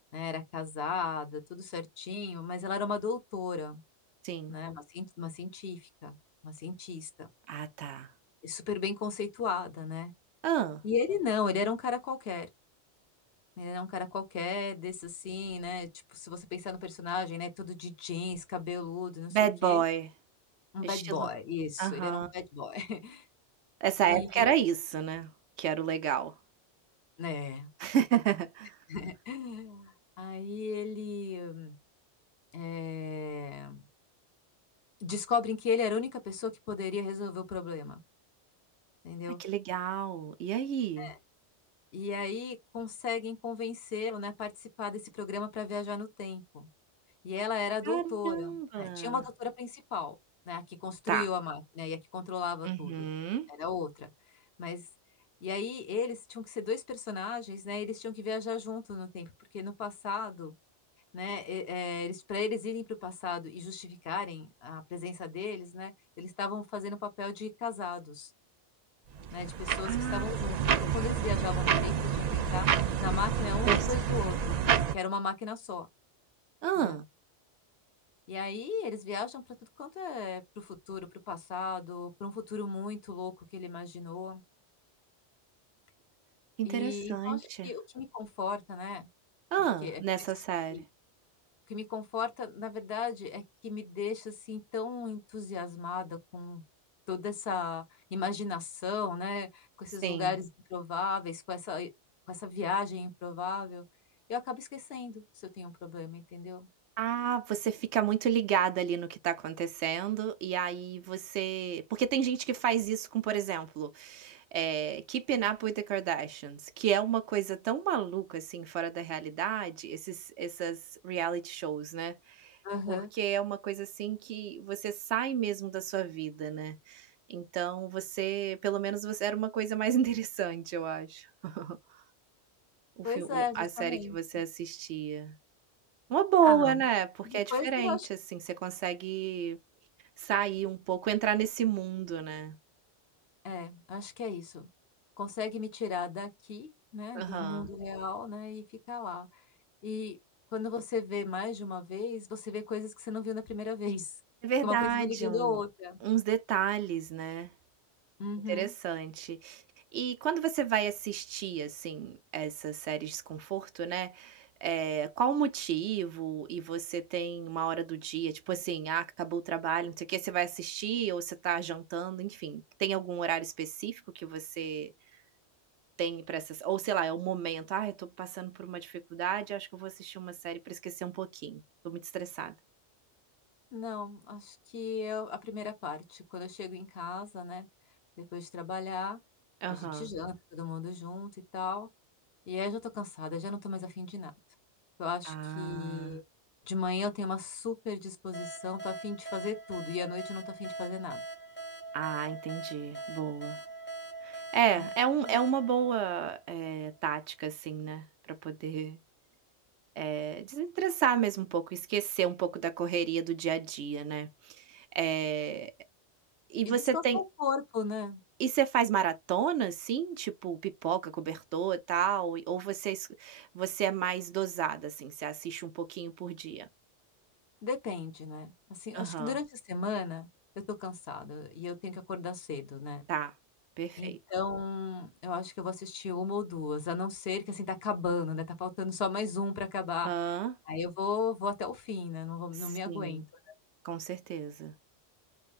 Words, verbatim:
né, era casada, tudo certinho, mas ela era uma doutora, Sim. né, uma cien uma científica, uma cientista. Ah, tá. E super bem conceituada, né. Hã. E ele não, ele era um cara qualquer. Ele era um cara qualquer, desse assim, né, tipo, se você pensar no personagem, né, todo de jeans, cabeludo, não sei o Bad quê. boy. Um bad Estilo boy, isso, ele era um aham. bad boy. Essa época E era isso, né, que era o legal. É. Aí ele, eh, descobrem que ele era a única pessoa que poderia resolver o problema, Ai, entendeu. que legal. E aí? É. E aí conseguem convencê-lo, né, a participar desse programa pra viajar no tempo. E ela era a doutora, né, tinha uma Caramba. doutora principal, né, a que Tá. construiu a máquina e a que controlava tudo, Uhum. era outra. Mas e aí eles tinham que ser dois personagens, né, eles tinham que viajar junto no tempo, porque no passado, né, e eh, eles pra eles irem para o passado e justificarem a presença deles, né, eles estavam fazendo o papel de casados, né, de pessoas que estavam juntas. Então quando eles viajavam no tempo, eles tinham que ficar na máquina um depois do outro, que era uma máquina só, né. Hã. E aí eles viajam pra tudo quanto é para o futuro, para o passado, pra um futuro muito louco que ele imaginou. E então acho Interessante. que o que me conforta, né, porque Hã, é por nessa isso que série? o que me conforta, na verdade, é que me deixa, assim, tão entusiasmada com toda essa imaginação, né, com esses Sim. lugares improváveis, com essa i com essa viagem improvável, eu acabo esquecendo se eu tenho um problema, entendeu. Ah, você fica muito ligada ali no que tá acontecendo, e aí você porque tem gente que faz isso com, por exemplo, eh, Keeping Up with the Kardashians, que é uma coisa tão maluca, assim, fora da realidade, esses essas reality shows, né. Aham. Porque é uma coisa, assim, que você sai mesmo da sua vida, né. Então você pelo menos você era uma coisa mais interessante, eu acho. O fi Pois o é, a série que você justamente. assistia. Uma Ah, boa, né, porque é depois eu acho diferente, assim, você consegue sair um pouco, entrar nesse mundo, né. É, acho que é isso. Consegue me tirar daqui, né, do Aham. mundo real, né, e ficar lá. E quando você vê mais de uma vez, você vê coisas que você não viu na primeira vez. É Uma coisa vai verdade, ligando a um outra. uns detalhes, né. Uhum. Interessante. E quando você vai assistir, assim, essas séries desconforto, né, eh, qual o motivo? E você tem uma hora do dia, tipo assim: "Ah, acabou o trabalho, não sei o quê", você vai assistir ou você tá jantando, enfim, tem algum horário específico que você tem pra essas ou sei lá, é o momento: "Ai, eu tô passando por uma dificuldade, acho que eu vou assistir uma série pra esquecer um pouquinho, tô muito estressada". Não, acho que é a primeira parte, quando eu chego em casa, né, depois de trabalhar, a gente Aham. janta todo mundo junto e tal, e aí eu já tô cansada, já não tô mais a fim de nada. Eu acho Ah. que de manhã eu tenho uma super disposição, tô a fim de fazer tudo, e à noite eu não tô a fim de fazer nada. Ah, entendi, boa. É, é um é uma boa, eh, tática, assim, né, pra poder, eh, desestressar mesmo um pouco, esquecer um pouco da correria do dia a dia, né. Eh, e E você descansar tem o corpo, né. e você faz maratona, assim, tipo pipoca, cobertor, tal, ou você es você é mais dosada, assim, você assiste um pouquinho por dia? Depende, né. Assim, acho que Aham. durante a semana eu tô cansada e eu tenho que acordar cedo, né. Tá, perfeito. Então, eu acho que eu vou assistir uma ou duas, a não ser que, assim, tá acabando, né, tá faltando só mais um pra acabar, Hã. aí eu vou vou até o fim, né, não vou não me Sim, aguento, né. com certeza.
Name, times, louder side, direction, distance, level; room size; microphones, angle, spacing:
voice 1, 0.1-3.8 4.5-6.2 6.4-7.3 8.4-10.1 10.8-12.5 13.6-19.8 20.7-23.2 24.1-24.5 27.2-27.7 28.9-31.8 32.5-33.8 35.0-38.0 39.0-39.4 41.0-41.1 41.9-44.5 44.8-46.7 47.2-50.1 50.5-53.1 53.5-54.1 54.6-54.8 55.4-59.3 59.5-60.5 61.1-65.9 66.2-68.3 69.3-72.7 73.0-74.6 74.9-75.9 76.8-77.0 78.3-79.4 79.8-84.4 86.6-89.1 89.8-90.0 90.7-90.8 91.7-96.6 97.1-97.8 98.1-101.9 102.3-103.8 104.3-106.7 122.6-123.1 133.0-134.2 136.5-136.8 137.2-138.1 143.4-144.7 145.2-149.3 149.8-150.2 150.5-154.1 154.6-156.0 158.2-158.7 183.7-187.7 188.3-189.2 189.7-191.9 192.5-194.3 195.0-196.2 196.7-201.2 204.8-204.9 205.2-205.4 216.6-218.2 227.6-228.5 228.8-230.3 230.7-233.0 234.0-240.1 240.7-243.2, left 5 dB, 65° left, 1.0 m, -36 dB
voice 2, 4.2-4.6 7.5-8.1 10.4-10.8 19.3-20.1 20.8-21.3 21.8-22.3 23.8-25.3 25.6-26.3 27.8-28.8 39.4-41.1 47.8-49.2 51.1-51.3 52.6-53.5 69.8-70.3 73.7-73.9 76.6-77.1 86.6-87.7 89.5-90.8 100.0-100.4 107.0-122.6 122.9-131.8 133.0-135.4 136.1-139.6 140.2-142.6 147.1-147.7 154.4-155.6 156.0-157.5 158.5-159.6 159.9-174.9 176.0-182.6 189.6-190.1 195.2-196.2 201.9-203.6 204.2-209.0 210.0-215.7 216.5-217.2 218.4-226.7 228.9-229.4 233.1-233.3 233.8-234.2 240.0-240.5 242.9-243.2 243.8-244.7, right 9 dB, 75° right, 0.9 m, -32 dB
sound 1, 69.2-74.9, right 8 dB, 60° right, 0.4 m, -29 dB
sound 2, 198.3-206.8, right 3 dB, 10° left, 0.9 m, -42 dB
4.8 x 2.4 x 2.4 m
omnidirectional pair, 1.2 m